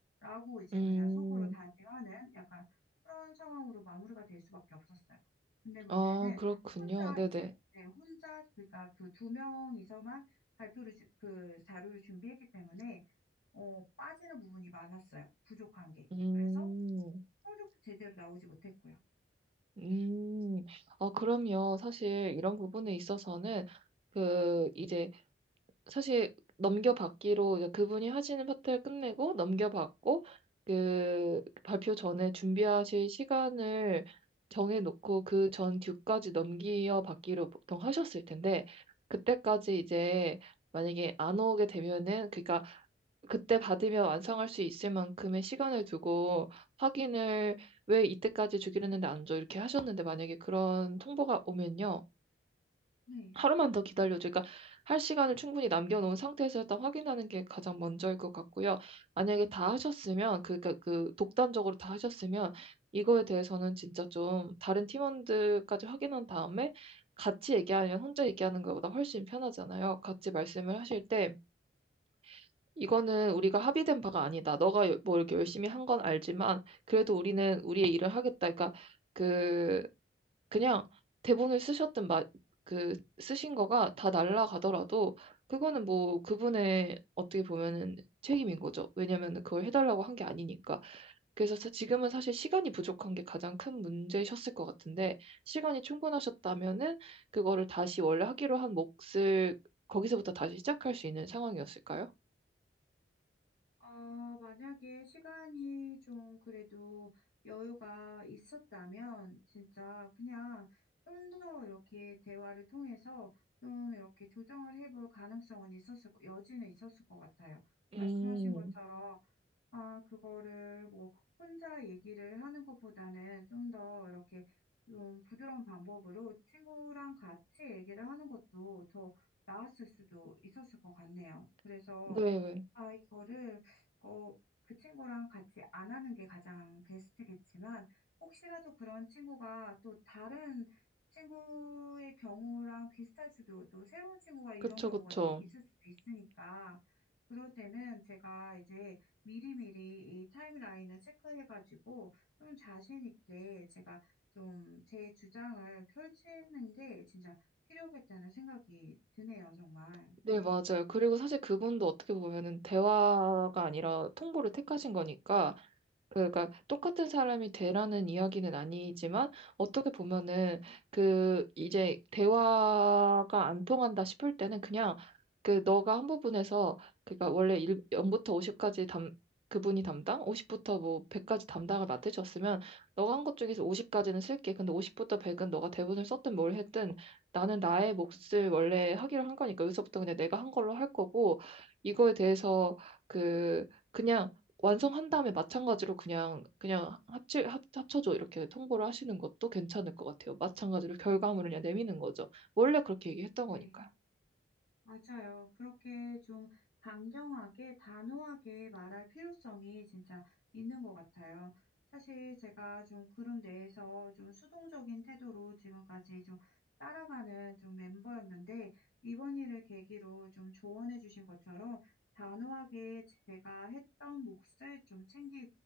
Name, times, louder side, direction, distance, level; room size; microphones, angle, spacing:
voice 1, 0.2-2.6 3.0-5.0 5.6-6.4 6.8-7.5 7.7-10.2 10.6-13.0 13.5-16.0 16.3-16.7 17.4-19.0 53.1-53.4 103.8-107.1 107.4-110.8 111.1-113.3 113.6-117.6 118.0-119.2 119.7-121.1 121.4-124.4 124.9-129.1 129.5-132.2 132.7-134.3 134.7-140.8 141.1-146.8 147.3-149.0 149.2-157.3 157.7-160.6 201.1-201.7 203.5-203.7 204.8-211.5 211.9-225.5, left 3 dB, 65° left, 1.2 m, -48 dB
voice 2, 0.7-1.6 5.9-7.5 16.1-17.2 19.8-23.8 24.1-25.1 25.9-26.3 26.6-30.4 30.7-34.2 34.5-38.8 39.1-42.8 43.3-52.0 53.4-71.4 72.3-72.4 72.8-78.9 79.2-79.9 80.5-80.8 81.2-82.2 82.7-88.0 88.2-99.6 99.9-102.1 117.9-118.7 132.1-132.6 144.8-145.4 160.2-165.7 166.1-175.1 175.4-176.9 177.2-179.1 179.5-193.7 193.9-194.3 194.6-203.9, right 3 dB, 30° right, 0.3 m, -33 dB
2.7 x 2.4 x 3.8 m
head